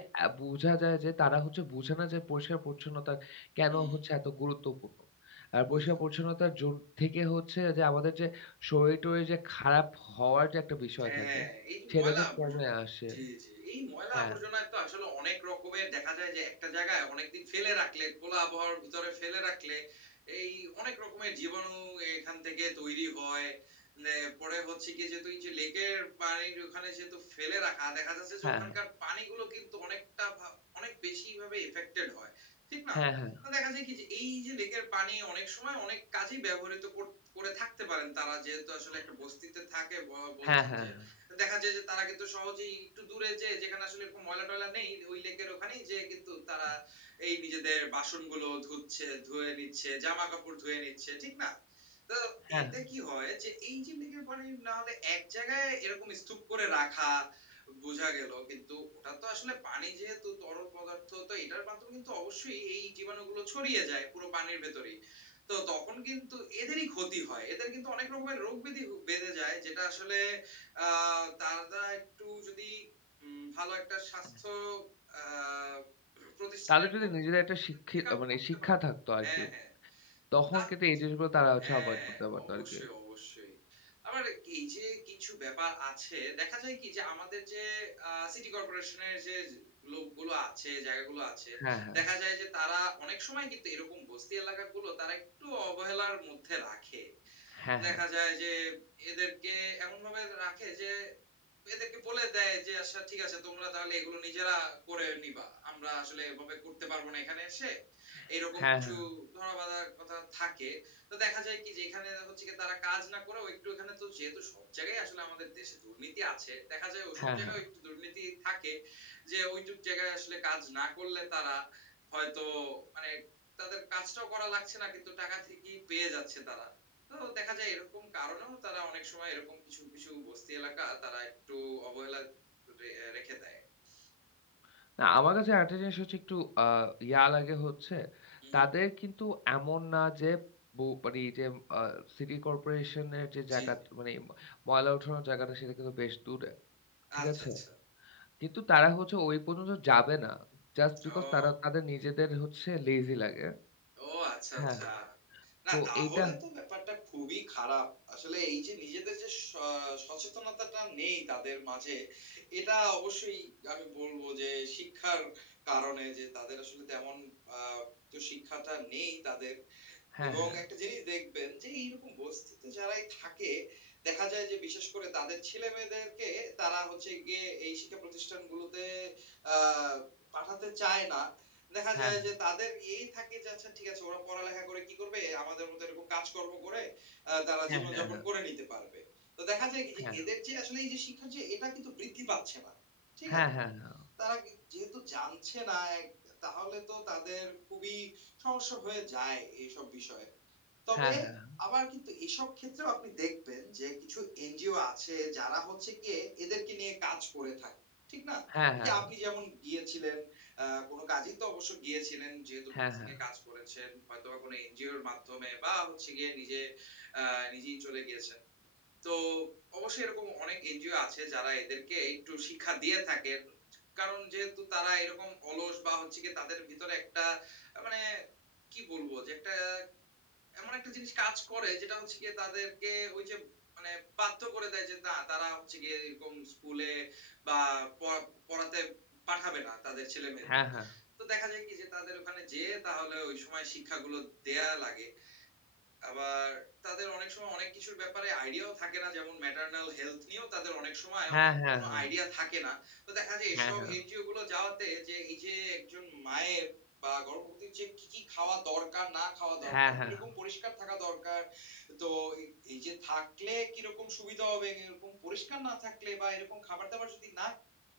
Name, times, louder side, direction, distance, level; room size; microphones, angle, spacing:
voice 1, 0.0-4.7 5.3-11.4 11.9-13.3 14.1-14.4 28.4-28.7 32.9-33.3 40.4-41.0 52.5-52.8 76.7-79.5 80.3-82.9 91.5-92.0 97.5-97.9 108.6-109.0 117.2-117.5 135.0-140.4 140.7-146.5 147.2-147.6 148.4-150.4 150.8-153.5 154.6-154.8 155.7-156.3 170.1-170.5 182.0-182.1 187.7-188.2 190.0-190.1 193.3-193.9 201.0-201.3 208.5-208.9 212.7-213.2 240.4-240.9 251.3-252.0 253.6-253.9 259.6-260.2, left 5 dB, 65° left, 0.5 m, -31 dB
voice 2, 11.0-12.7 13.1-33.0 33.4-37.1 37.3-40.9 41.3-72.8 73.2-74.8 75.1-75.8 76.2-76.9 78.0-78.1 79.2-80.1 80.5-80.7 81.6-101.1 101.7-123.2 123.6-124.9 125.2-126.7 127.1-132.2 132.8-133.6 133.9-134.1 138.4-138.6 143.5-143.7 147.1-147.7 151.1-151.5 154.0-155.1 155.4-167.8 168.1-180.0 180.3-181.3 181.7-189.0 189.4-192.7 193.2-193.4 194.2-196.1 196.4-200.3 200.9-201.3 201.6-207.7 208.1-208.4 208.8-212.7 213.0-218.4 219.0-219.4 219.7-223.4 224.0-228.2 228.7-229.8 230.5-233.4 233.8-238.2 238.5-238.9 239.3-240.5 240.8-245.4 246.0-256.7 257.0-267.5, right 3 dB, 75° right, 2.6 m, -39 dB
8.0 x 7.1 x 2.3 m
head